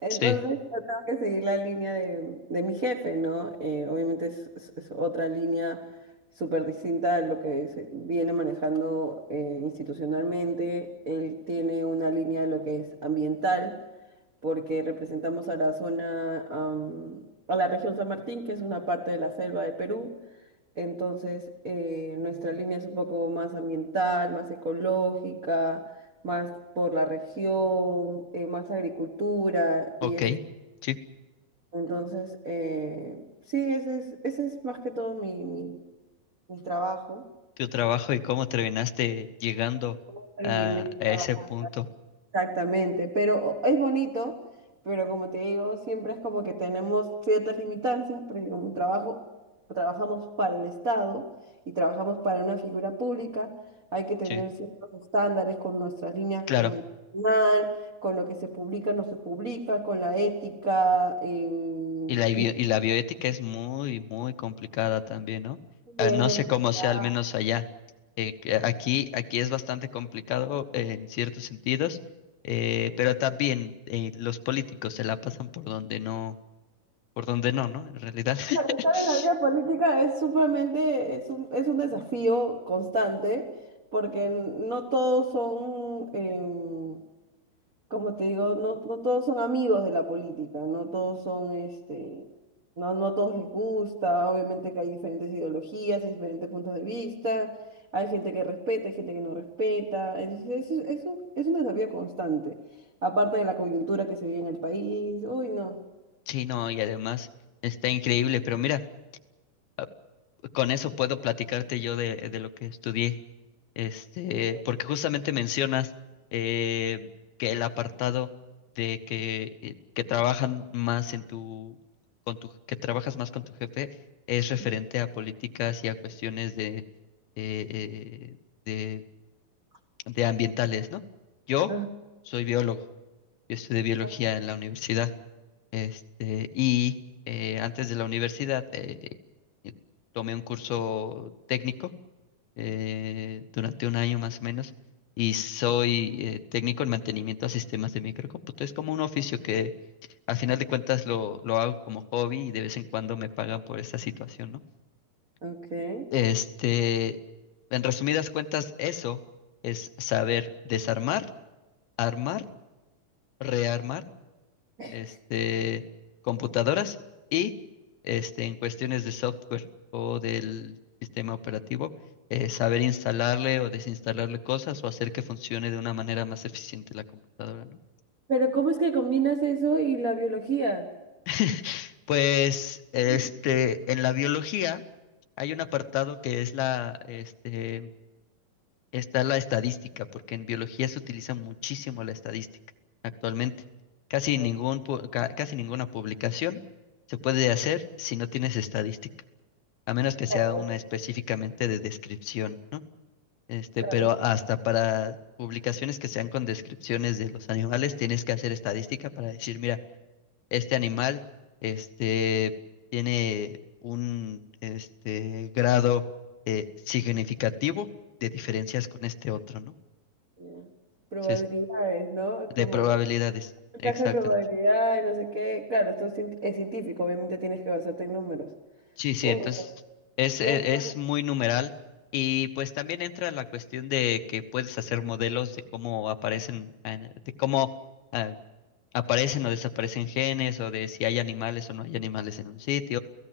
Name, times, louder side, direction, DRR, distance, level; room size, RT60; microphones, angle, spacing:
voice 1, 0.0-5.8 6.4-13.8 14.4-20.1 20.8-25.9 26.2-30.2 31.7-35.8 36.5-37.2 40.1-41.3 42.3-44.4 44.8-49.2 49.7-51.3 51.7-53.5 53.9-56.8 57.1-57.8 58.0-62.4 65.9-66.4 66.7-67.1 78.5-83.5 83.9-87.0 87.9-92.3 92.8-97.6 97.9-102.6 103.0-105.8 114.5-114.6 131.7-131.9 155.4-156.1 164.8-165.2 178.3-180.9 183.1-183.2 194.4-194.5 200.3-200.6 203.8-204.1 220.4-220.7 221.1-223.0 223.8-228.5 229.2-229.7 230.4-230.9, right 1 dB, 90° right, 4 dB, 0.7 m, -28 dB
voice 2, 30.0-30.4 30.8-31.0 37.6-40.0 40.4-41.9 54.3-54.4 56.5-56.7 62.1-65.6 66.0-67.7 68.2-72.0 72.4-76.4 77.2-78.6 78.9-79.2 106.3-107.3 107.6-108.8 110.5-113.2 113.8-115.9 116.3-117.1 117.4-118.3 118.8-121.8 122.3-123.9 124.3-126.8 127.4-128.3 128.7-129.0 130.1-131.0 131.5-131.7 132.3-132.8 133.5-135.1 135.7-137.0 137.3-139.0 139.6-139.7 140.2-141.9 142.6-144.7 145.2-149.7 150.3-154.6 156.1-157.2 157.7-159.2 159.6-161.3 162.0-162.4 163.4-164.0 164.9-165.8 166.2-167.0 167.3-167.5 168.0-169.6 169.9-170.8 171.2-171.9 172.3-177.0 177.4-177.8 181.3-184.8 185.4-187.9 188.9-192.5 193.2-193.5 194.1-196.6 197.1-199.0 199.9-202.8 203.5-209.8 210.5-211.2 211.6-212.5 212.9-213.5 213.8-216.0 216.5-217.9 218.2-219.7 221.3-221.4 222.6-223.5 223.8-224.3 229.0-229.7 230.2-231.7 232.1-237.1 237.4-237.7 238.1-238.4 238.9-243.0, left 11 dB, 85° left, 9 dB, 2.9 m, -29 dB
29.0 x 17.5 x 7.5 m, 1.1 s
omnidirectional pair, 4.2 m